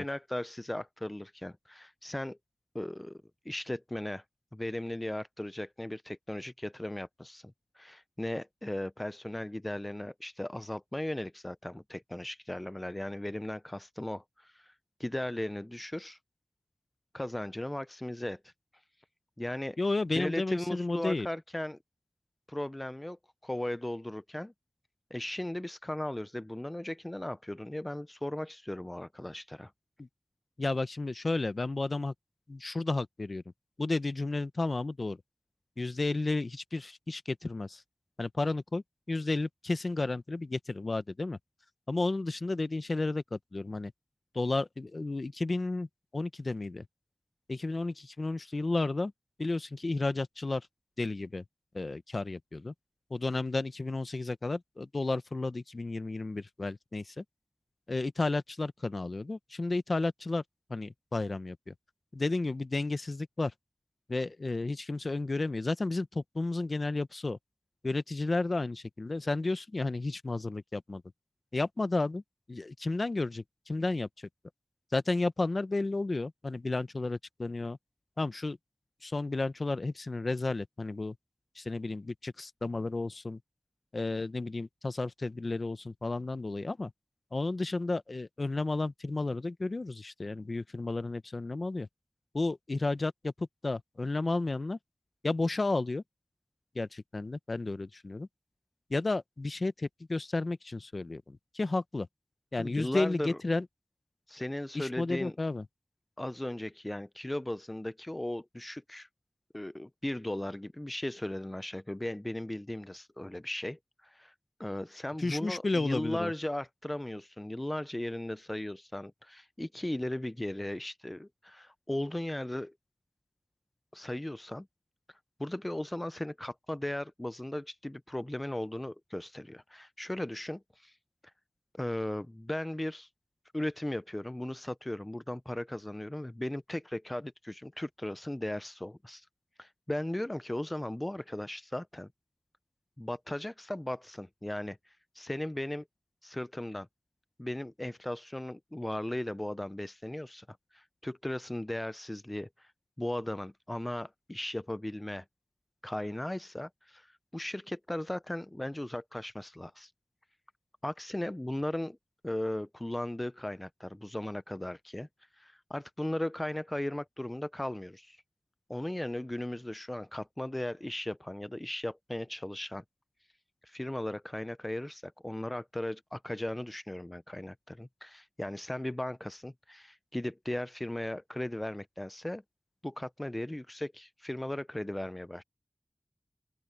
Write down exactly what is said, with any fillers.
kaynaklar size aktarılırken sen e, işletmene verimliliği arttıracak ne bir teknolojik yatırım yapmışsın, ne e, personel giderlerini işte azaltmaya yönelik zaten bu teknolojik ilerlemeler. Yani verimden kastım o. Giderlerini düşür, kazancını maksimize et. Yani Yo yo benim demek devleti istediğim o musluğu değil. akarken problem yok, kovaya doldururken. E şimdi biz kan alıyoruz. E bundan öncekinde ne yapıyordun diye ben bir sormak istiyorum o arkadaşlara. Ya bak şimdi şöyle ben bu adama hak, şurada hak veriyorum. Bu dediği cümlenin tamamı doğru. yüzde elli hiçbir iş getirmez. Hani paranı koy yüzde elli kesin garantili bir getir vade değil mi? Ama onun dışında dediğin şeylere de katılıyorum. Hani dolar iki bin on ikide miydi? iki bin on iki iki bin on üçlü yıllarda biliyorsun ki ihracatçılar deli gibi e, kar yapıyordu. O dönemden iki bin on sekize kadar e, dolar fırladı iki bin yirmi yirmi bir belki neyse. E, ithalatçılar kanı alıyordu. Şimdi ithalatçılar hani bayram yapıyor. Dediğim gibi bir dengesizlik var ve e, hiç kimse öngöremiyor. Zaten bizim toplumumuzun genel yapısı o. Yöneticiler de aynı şekilde. Sen diyorsun ya hani hiç mi hazırlık yapmadın? E, yapmadı abi. Ya, Kimden görecek? Kimden yapacaktı? Zaten yapanlar belli oluyor. Hani bilançolar açıklanıyor. Tamam şu son bilançolar hepsinin rezalet. Hani bu işte ne bileyim bütçe kısıtlamaları olsun, e, ne bileyim tasarruf tedbirleri olsun falandan dolayı ama onun dışında e, önlem alan firmaları da görüyoruz işte. Yani büyük firmaların hepsi önlem alıyor. Bu ihracat yapıp da önlem almayanlar ya boşa alıyor gerçekten de ben de öyle düşünüyorum. Ya da bir şeye tepki göstermek için söylüyor bunu. Ki haklı. Yani yüzde elli Yıllardır getiren senin iş modeli söylediğin yok abi. az önceki yani kilo bazındaki o düşük e, bir dolar gibi bir şey söyledin aşağı yukarı. Ben- Benim bildiğim de s- öyle bir şey. Ee, Sen Düşmüş bunu bile olabilir o. yıllarca arttıramıyorsun. Yıllarca yerinde sayıyorsan iki ileri bir geri işte olduğun yerde sayıyorsan burada bir o zaman senin katma değer bazında ciddi bir problemin olduğunu gösteriyor. Şöyle düşün. Ee, Ben bir üretim yapıyorum. Bunu satıyorum. Buradan para kazanıyorum ve benim tek rekabet gücüm Türk lirasının değersiz olması. Ben diyorum ki o zaman bu arkadaş zaten batacaksa batsın. Yani senin benim sırtımdan, benim enflasyonun varlığıyla bu adam besleniyorsa, Türk lirasının değersizliği bu adamın ana iş yapabilme kaynağıysa, bu şirketler zaten bence uzaklaşması lazım. Aksine bunların e, kullandığı kaynaklar bu zamana kadar ki artık bunlara kaynak ayırmak durumunda kalmıyoruz. Onun yerine günümüzde şu an katma değer iş yapan ya da iş yapmaya çalışan firmalara kaynak ayırırsak onlara aktara, akacağını düşünüyorum ben kaynakların. Yani sen bir bankasın, gidip diğer firmaya kredi vermektense bu katma değeri yüksek firmalara kredi vermeye başlıyorsun.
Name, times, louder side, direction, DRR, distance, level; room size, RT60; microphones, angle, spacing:
voice 1, 0.0-2.4 2.7-4.2 4.5-14.7 15.0-16.2 17.1-18.4 19.4-19.8 20.1-21.8 22.5-24.5 25.1-29.7 102.6-103.4 104.3-105.4 106.2-109.1 109.5-114.3 114.6-122.7 123.9-124.7 125.4-130.9 131.8-133.1 133.5-139.3 139.6-142.1 143.0-144.8 145.2-145.8 146.2-146.9 147.4-152.7 153.0-155.2 155.8-159.9 160.8-162.0 162.2-165.1 165.4-168.2 168.7-172.8 173.6-182.4 182.8-185.4, left 1 dB, 20° left, 0.5 m, -37 dB
voice 2, 19.8-21.3 30.0-30.1 30.6-32.1 32.5-33.4 33.8-35.2 35.8-37.8 38.2-41.4 41.9-43.9 44.3-45.9 46.1-46.8 47.5-49.1 49.4-50.6 51.0-51.4 51.7-52.7 53.1-57.2 57.9-60.4 60.7-61.7 62.1-63.5 64.1-67.4 67.8-71.0 71.5-72.2 72.5-74.3 74.9-77.8 78.2-78.6 79.0-81.2 81.6-83.4 83.9-86.9 87.3-91.9 92.3-94.8 95.2-96.0 96.7-98.3 98.9-102.1 102.5-103.6 104.7-105.6 115.2-116.3, left 2 dB, 65° left, 0.8 m, -32 dB
open air
wide cardioid pair, 65°, 0 cm